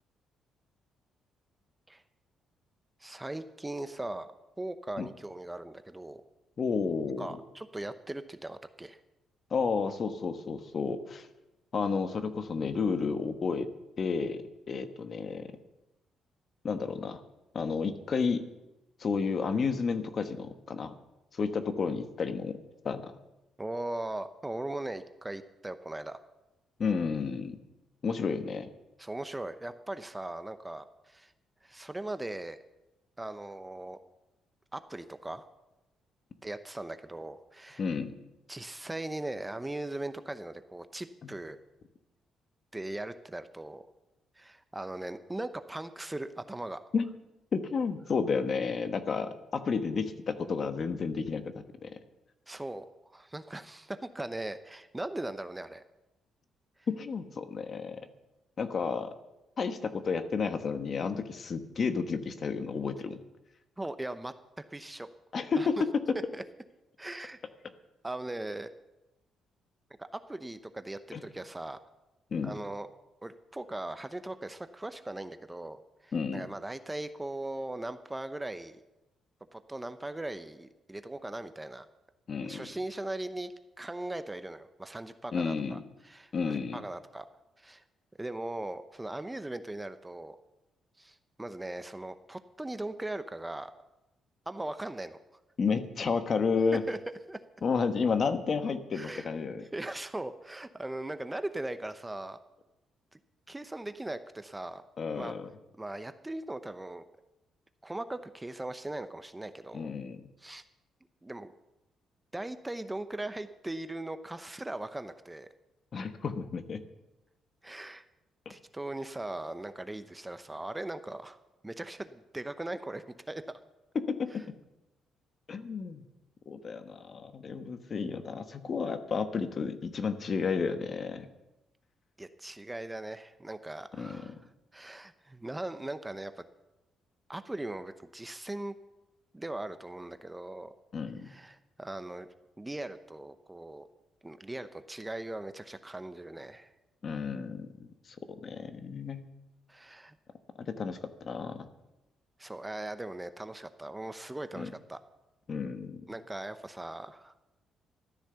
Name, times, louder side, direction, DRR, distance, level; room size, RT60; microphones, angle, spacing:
voice 1, 3.0-4.3 4.6-6.2 7.2-9.0 23.6-26.2 29.0-31.3 31.6-32.6 33.2-34.0 34.7-35.5 36.4-37.8 38.5-41.6 42.7-43.9 44.4-46.8 52.5-55.8 63.8-64.3 64.7-65.1 65.6-65.7 66.3-66.4 67.0-67.4 68.0-68.7 70.0-71.8 72.4-72.9 73.2-78.8 79.5-81.9 82.4-83.5 83.8-87.2 87.6-87.8 88.2-90.4 91.0-93.7 94.5-95.2 96.9-97.0 97.3-97.4 98.9-99.3 99.7-102.4 103.1-103.2 103.5-104.8 105.1-105.3 105.8-107.0 107.8-110.0 110.4-110.6 111.2-111.5 112.3-115.5 117.6-118.0 118.5-121.4 121.6-123.4 132.2-134.4 134.7-136.4 137.3-138.7 139.3-140.7 141.2-142.3 142.6-143.9 144.2-146.7 149.7-150.1 152.4-155.0 156.1-157.3, right 2 dB, 15° right, 11 dB, 0.8 m, -39 dB
voice 2, 6.6-7.3 9.5-11.3 11.7-13.7 14.0-15.5 16.6-17.2 17.5-18.4 19.0-20.9 21.3-22.6 22.8-23.1 26.8-27.6 28.0-28.7 37.8-38.1 41.2-41.3 46.9-47.0 47.5-52.0 56.9-58.1 58.6-59.1 59.6-63.2 65.3-66.2 71.1-71.2 72.3-72.6 76.1-76.5 82.3-82.7 85.3-85.8 86.3-86.8 95.6-96.8 97.6-99.6 105.0-105.5 109.7-110.2 115.9-116.8 118.4-118.5 123.9-124.5 125.5-126.0 126.5-131.3 133.9-134.3 140.9-141.3 147.0-149.3 150.6-151.7 154.6-154.7 155.5-156.0, left 5 dB, 45° left, 9 dB, 1.2 m, -31 dB
13.5 x 10.0 x 6.9 m, 0.96 s
cardioid pair, 90°, 0 cm